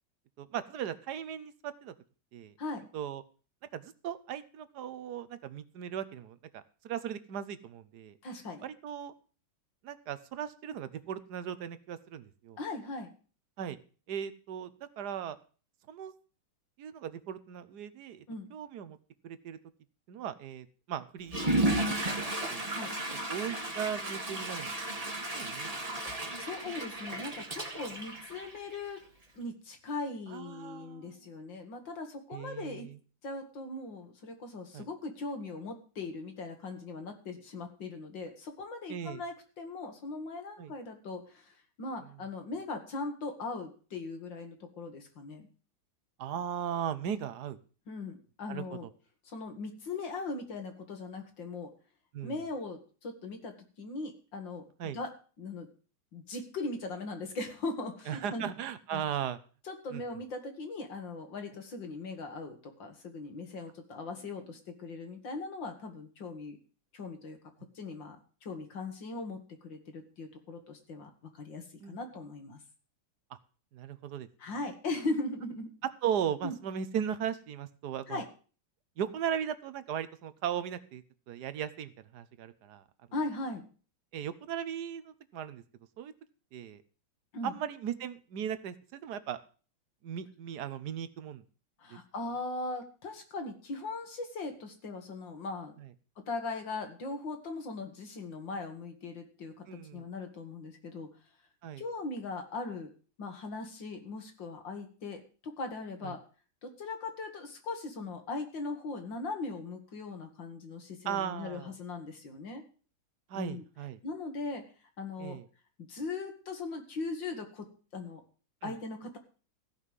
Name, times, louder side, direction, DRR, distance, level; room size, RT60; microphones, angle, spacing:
voice 1, 0.4-1.9 2.3-2.5 2.9-3.2 3.7-8.2 8.6-9.1 9.8-12.6 13.6-13.8 14.1-14.7 15.0-15.4 15.9-16.1 16.8-18.2 18.5-19.0 19.2-19.6 20.1-22.2 22.5-22.6 23.3-24.7 25.3-25.7 26.2-26.4 30.3-31.2 32.3-33.0 34.7-34.9 38.9-39.2 40.6-40.7 46.2-47.6 48.5-48.9 52.1-52.4 54.8-55.0 58.1-59.4 59.9-60.0 71.8-72.0 73.3-73.4 73.7-74.3 76.0-78.2 79.0-82.8 84.1-85.6 86.0-86.1 86.5-86.8 87.4-89.4 90.0-91.4 91.9-92.0 95.8-95.9 99.7-100.1 101.6-101.8 106.0-106.2 111.0-111.7 113.3-114.0 115.2-115.4 118.6-118.7, right 9 dB, 60° right, 13 dB, 1.4 m, -37 dB
voice 2, 8.2-8.6 12.6-13.1 18.3-18.5 22.7-22.9 26.4-29.0 29.3-32.9 33.2-45.5 47.9-48.9 49.3-51.7 52.2-55.1 55.4-55.7 56.1-58.5 58.9-59.0 59.6-66.6 66.9-67.4 67.7-68.2 68.4-72.6 74.4-75.7 76.4-76.5 78.1-78.3 83.1-83.6 87.3-87.5 91.8-95.7 96.2-101.1 101.8-102.9 103.2-106.2 106.6-112.6 113.3-113.6 114.0-114.6 115.0-115.4 115.8-117.7 117.9-118.2 118.6-119.2, left 3 dB, 65° left, 5 dB, 2.8 m, -39 dB
Water / Toilet flush, 21.2-29.0, right 1 dB, 20° right, 1.5 m, -34 dB
15.5 x 5.7 x 8.1 m, 0.38 s
omnidirectional pair, 2.2 m